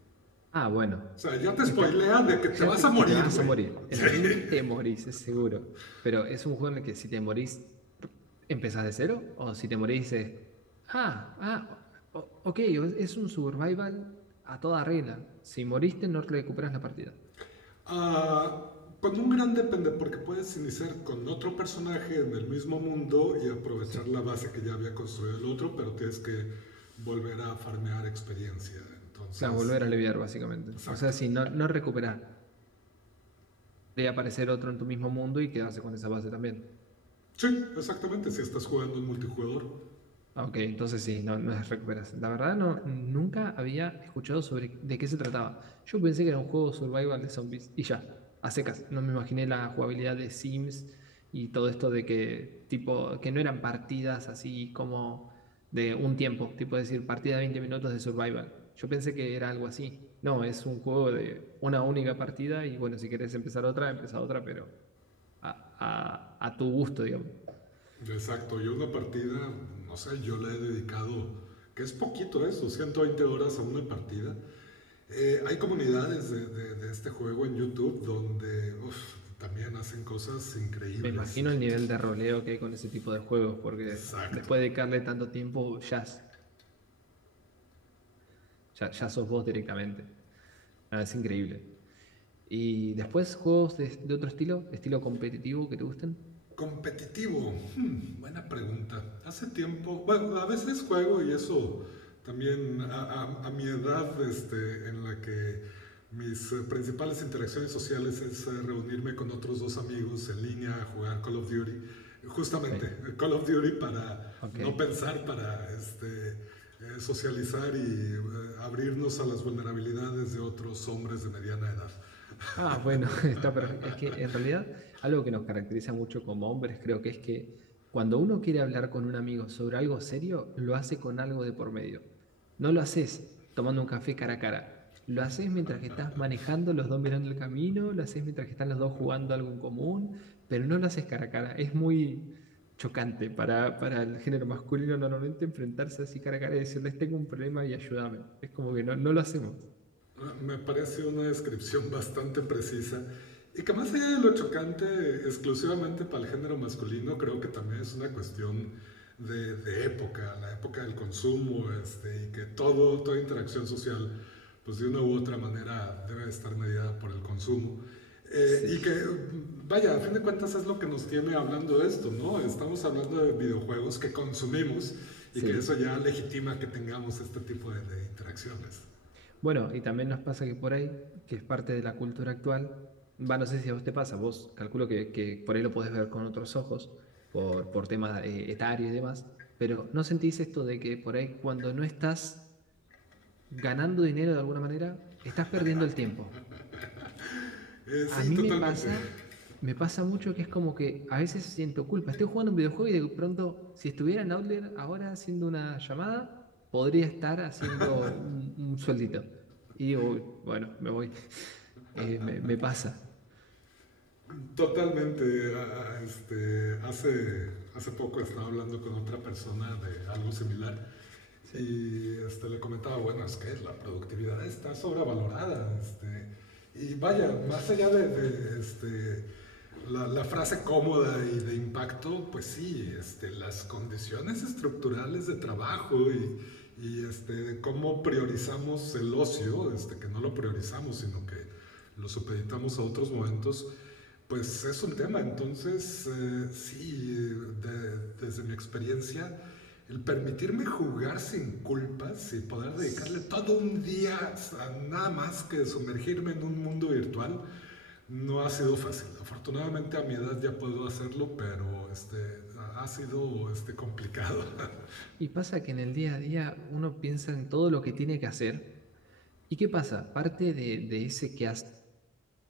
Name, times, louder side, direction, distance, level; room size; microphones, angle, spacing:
voice 1, 0.5-1.0 1.8-1.9 2.6-2.8 3.1-5.6 6.0-7.6 8.0-8.1 8.5-10.3 10.9-11.8 12.1-14.1 14.4-17.1 23.9-24.0 29.4-32.2 34.0-36.6 40.4-48.1 48.4-55.2 55.7-58.5 58.8-60.0 60.2-64.7 65.4-67.6 81.0-86.2 88.8-90.1 90.9-91.6 92.5-96.2 112.7-112.8 114.4-114.7 122.6-127.4 127.9-132.0 132.6-133.2 133.6-134.7 135.1-142.2 142.8-148.2 148.5-149.6 150.3-150.4 175.4-175.7 179.2-181.0 181.3-182.7 183.2-186.9 187.3-189.2 189.6-192.3 193.5-195.0 195.2-196.3 198.1-199.0 199.6-206.3 206.7-209.3 209.8-211.7 211.9-213.0 221.5-221.6 252.8-253.1 265.2-268.6 269.5-271.6, right 2 dB, 55° right, 1.0 m, -31 dB
voice 2, 1.2-3.6 3.9-4.7 5.1-5.5 5.7-6.1 17.4-17.5 17.9-29.7 30.7-31.2 37.4-39.7 68.0-71.3 71.8-74.8 75.1-81.9 83.9-84.6 96.6-124.5 125.0-125.1 135.7-136.5 150.2-178.8 193.6-193.7 195.2-199.8 207.6-208.2 209.9-210.0 212.0-212.8 214.3-265.1, left 1 dB, 70° left, 3.5 m, -32 dB
27.0 x 18.5 x 9.7 m
head